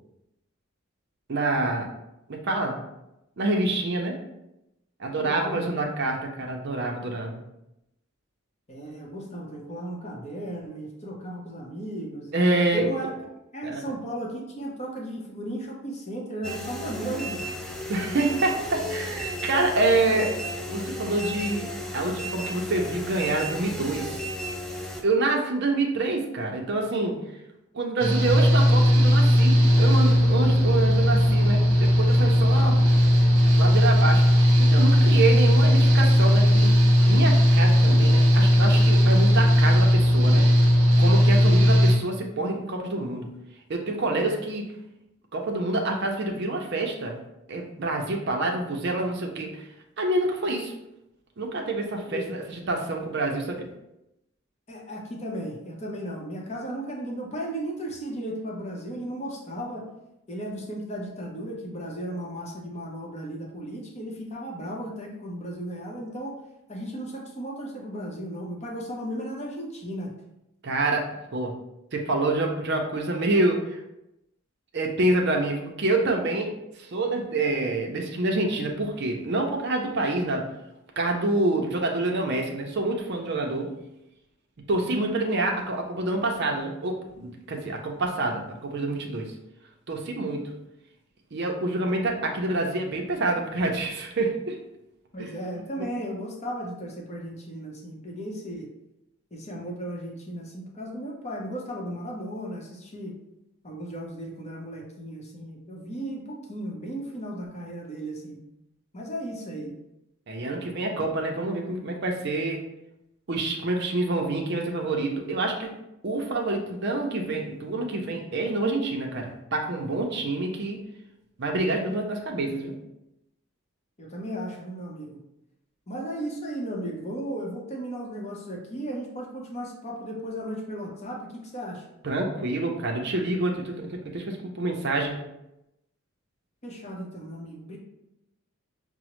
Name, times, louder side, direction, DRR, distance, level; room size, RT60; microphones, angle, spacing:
voice 1, 1.3-1.9 2.3-2.8 3.4-4.2 5.0-7.3 12.3-12.9 13.6-13.8 17.9-20.3 20.7-24.2 25.0-27.2 27.7-32.8 33.6-36.8 37.1-40.5 41.0-43.3 43.7-44.7 45.3-47.2 47.5-49.6 50.0-50.7 51.4-53.7 70.6-71.6 71.9-73.8 74.7-80.5 81.0-83.7 84.6-89.3 89.9-90.5 91.3-94.6 95.2-95.3 95.8-95.9 110.3-112.6 113.3-115.7 116.0-120.8 121.4-122.7 132.0-135.2, right 2 dB, 50° right, 2 dB, 0.6 m, -27 dB
voice 2, 5.2-5.8 8.7-13.1 13.5-17.4 52.1-52.3 54.7-59.9 60.3-66.4 66.7-70.2 95.1-98.7 99.3-103.1 103.6-108.4 108.9-109.7 124.0-125.2 125.9-131.8 136.6-137.8, right 1 dB, 30° left, -1 dB, 0.7 m, -35 dB
sound 1, 16.4-25.0, equal, 5° left, 0.3 m, -34 dB
Engine / Mechanical fan, 28.0-41.9, equal, 70° right, 0.9 m, -18 dB
5.9 x 2.0 x 3.0 m, 0.87 s
head